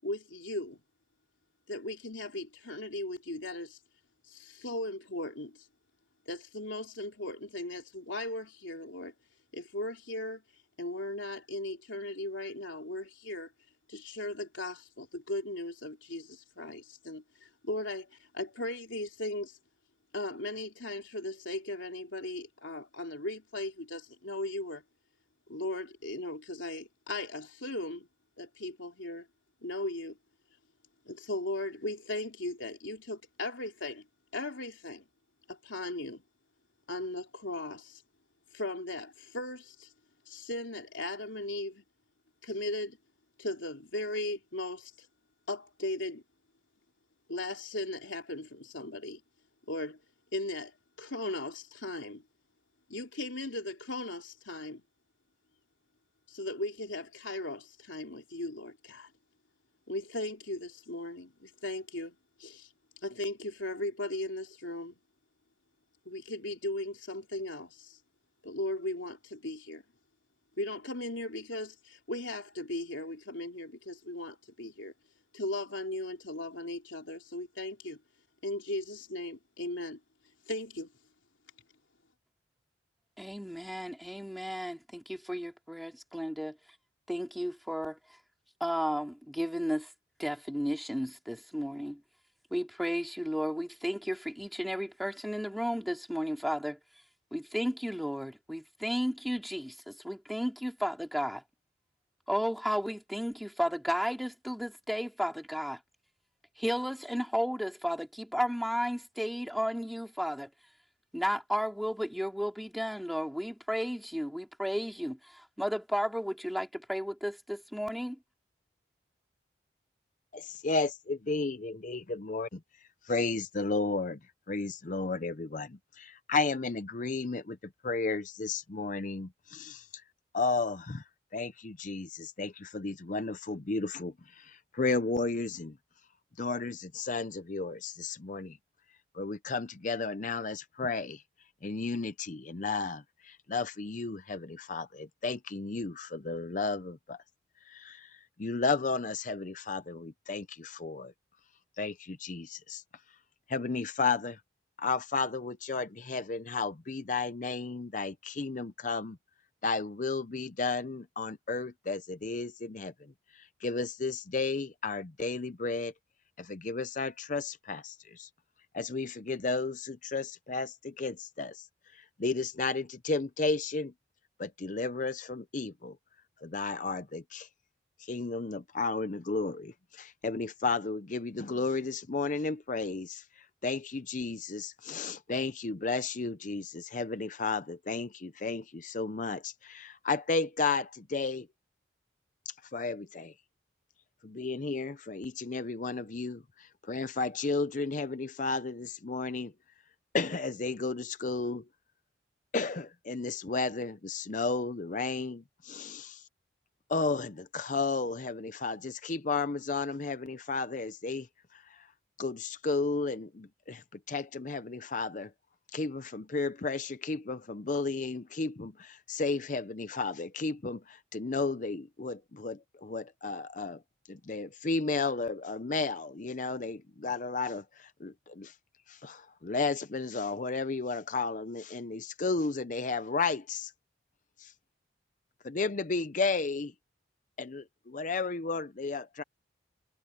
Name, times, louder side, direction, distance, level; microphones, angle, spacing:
voice 1, 0.0-0.8 1.7-3.8 4.3-5.6 6.3-9.1 9.5-10.4 10.8-13.5 13.9-19.6 20.1-24.8 25.5-28.1 28.4-29.3 29.6-30.2 31.0-34.0 34.3-35.0 35.5-36.2 36.9-38.0 38.5-39.9 40.3-41.8 42.4-43.0 43.4-45.1 45.5-46.2 47.3-49.2 49.7-50.0 50.3-50.7 51.0-52.2 52.9-54.8 56.3-59.1 59.9-62.7 63.0-65.0 66.0-68.0 68.4-69.8 70.6-74.9 75.3-78.0 78.4-80.0 80.5-80.9, left 2 dB, 85° left, 3.3 m, -37 dB
voice 2, 83.2-86.5 87.1-88.0 88.6-89.9 90.2-92.0 92.5-96.8 97.3-101.4 102.3-105.8 106.6-110.5 111.1-118.2, equal, ahead, 3.3 m, -33 dB
voice 3, 120.3-122.6 123.0-124.2 124.5-130.0 130.3-131.0 131.3-135.7 136.4-138.6 139.1-141.2 141.6-147.2 147.7-151.1 151.8-152.8 153.5-154.4 154.8-159.2 159.6-165.9 166.4-168.3 168.7-171.7 171.9-173.9 174.4-176.0 176.4-177.5 178.0-191.5 192.5-193.3 194.2-199.5 200.1-201.7 202.5-206.2 206.9-211.3 211.5-211.9 212.2-215.3 215.7-223.8 224.1-228.5 228.9-233.7 234.4-234.5 235.4-236.7 237.4-239.2, left 3 dB, 40° left, 0.6 m, -33 dB
head